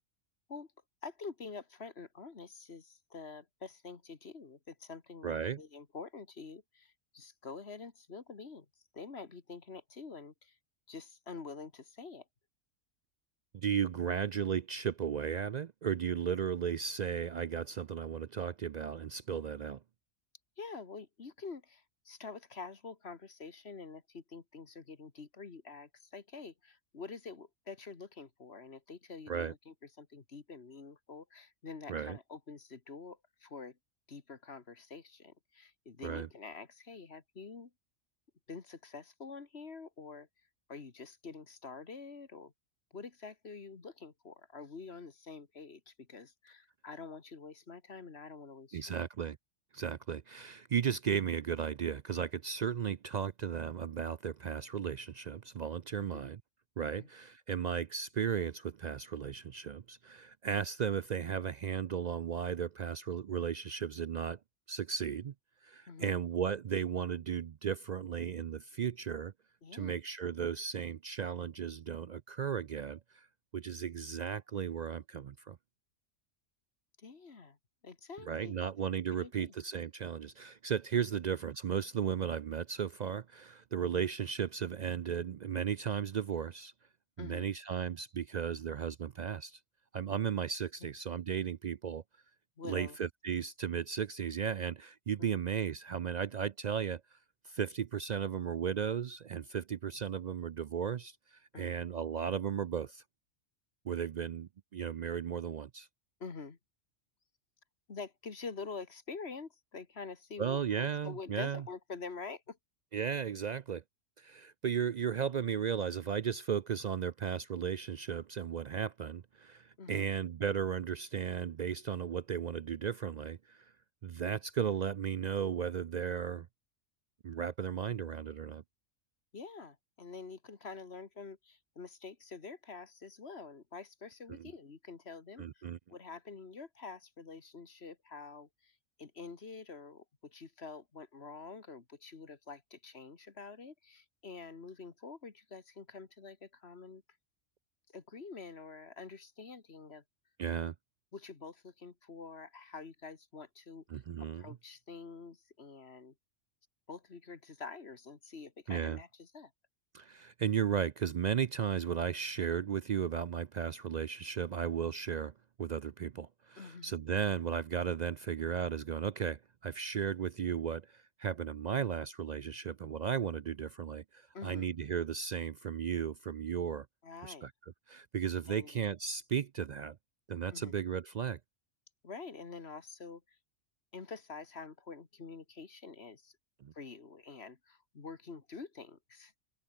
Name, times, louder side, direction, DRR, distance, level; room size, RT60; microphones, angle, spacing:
voice 1, 1.0-8.7 8.9-10.6 10.9-12.2 20.6-33.8 34.1-37.7 38.5-40.3 40.7-42.5 42.9-49.0 56.0-56.2 56.9-57.1 65.9-66.2 69.6-70.0 77.0-77.6 77.8-78.7 79.1-79.5 87.2-87.5 90.8-90.9 92.6-93.0 95.2-95.4 101.5-101.9 106.2-106.6 107.9-112.6 119.8-120.1 129.3-135.6 135.9-138.7 139.0-147.0 147.9-150.0 151.1-153.8 154.2-156.1 156.9-159.5 166.6-166.9 174.3-174.7 177.0-177.4 178.5-178.8 180.5-180.7 182.0-183.2 183.9-186.3 186.7-189.3, left 4 dB, 60° left, 2.1 m, -47 dB
voice 2, 5.2-5.6 13.5-19.8 29.3-29.5 31.9-32.2 36.0-36.3 48.7-49.4 49.7-56.4 56.8-64.4 64.7-65.3 65.6-69.3 69.7-73.3 73.5-75.6 78.3-86.7 87.2-89.6 89.9-92.0 92.6-97.0 97.4-103.0 103.9-105.9 110.4-111.6 112.9-113.8 114.2-123.6 124.0-126.5 127.2-128.6 134.3-134.5 135.4-135.8 150.4-150.7 153.9-154.6 158.7-159.0 159.9-165.3 165.6-176.9 177.2-177.5 177.9-180.0 180.3-181.4 186.6-186.7, right 8 dB, 60° right, 0.4 m, -35 dB
open air
omnidirectional pair, 1.2 m